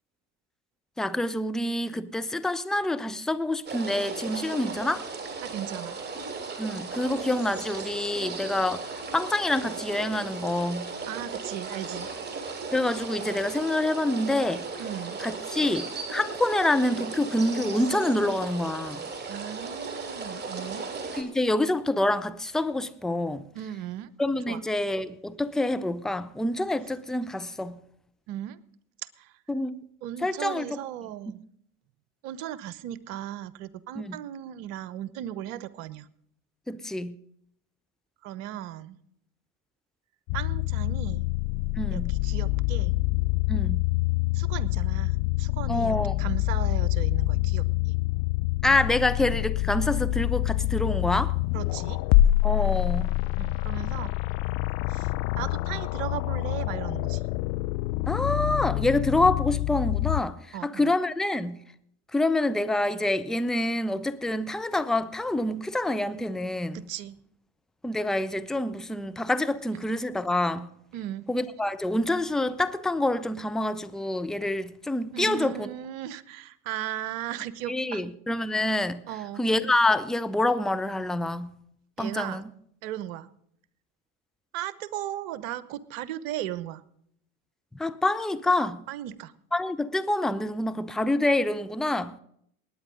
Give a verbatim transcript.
야, 그래서 우리 그때 쓰던 시나리오 다시 써보고 싶은데 지금 시간 괜찮아? 아, 괜찮아. 응, 그거 기억나지? 우리 내가 빵짱이랑 같이 여행하는 거. 아, 그치, 알지. 그래가지고 이제 내가 생각을 해봤는데 응. 같이 하코네라는 도쿄 근교 온천에 놀러 가는 거야. 아, 어? 그 이제 여기서부터 너랑 같이 써보고 싶어. 응, 그러면 좋아. 이제 어떻게 해볼까? 온천에 어쨌든 갔어. 응? 그럼 설정을 조금. 온천에서, 온천을 갔으니까 그래도 응, 빵빵이랑 온천 욕을 해야 될 거 아니야. 그치? 그러면 빵짱이 응, 이렇게 귀엽게 응. 수건 있잖아. 수건에 이렇게 어. 감싸여져 있는 거야, 귀엽게. 아, 내가 걔를 이렇게 감싸서 들고 같이 들어온 거야? 그렇지. 어. 응, 그러면서 나도 탕에 들어가 볼래? 막 이러는 거지. 아, 얘가 들어가 보고 싶어 하는구나. 어, 아, 어. 그러면은, 그러면은 내가 이제 얘는 어쨌든 탕에다가, 탕은 너무 크잖아, 얘한테는. 그치. 그럼 내가 이제 좀 무슨 바가지 같은 그릇에다가, 응. 거기다가 이제 온천수 따뜻한 거를 좀 담아가지고 얘를 좀 띄워줘 보는 음, 아, 귀엽다. 거지. 그러면은, 어, 그 얘가, 얘가 뭐라고 말을 하려나, 얘가 빵짱은. 이러는 거야. 아, 뜨거워. 나 곧 발효돼. 이러는 거야. 아, 빵이니까, 빵이니까. 빵이니까 뜨거우면 안 되는구나. 그럼 발효돼, 이러는구나.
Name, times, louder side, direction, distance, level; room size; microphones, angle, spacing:
voice 1, 1.0-5.1 6.6-10.9 12.7-14.7 15.2-19.0 21.1-23.5 24.2-27.8 29.5-29.8 30.2-30.8 34.0-34.2 36.7-37.2 41.8-42.1 43.5-43.8 45.7-46.3 48.6-51.4 52.4-53.1 58.1-61.6 62.1-66.9 67.8-70.7 71.3-75.7 77.7-79.0 79.4-81.5 82.0-82.5 87.7-88.8 89.5-92.1, left 1 dB, ahead, 0.6 m, -27 dB
Streem creek birds forest, 3.7-21.2, right 4 dB, 20° right, 3.4 m, -36 dB
voice 2, 5.4-6.0 11.0-12.1 14.8-15.2 19.3-20.9 23.5-24.1 24.5-24.6 28.3-28.6 29.2-29.4 30.0-31.4 32.2-36.1 38.2-39.0 40.3-41.2 41.9-42.9 44.3-47.9 51.5-52.0 53.4-54.1 54.9-57.3 60.5-60.9 66.7-67.2 70.9-71.3 75.1-78.0 79.1-79.4 82.0-82.5 82.8-83.3 84.5-86.8 88.9-89.3, right 12 dB, 60° right, 1.0 m, -37 dB
sound 1, 40.3-60.2, left 17 dB, 50° left, 0.6 m, -26 dB
19.5 x 9.4 x 3.8 m
hypercardioid pair, 75°, 45 cm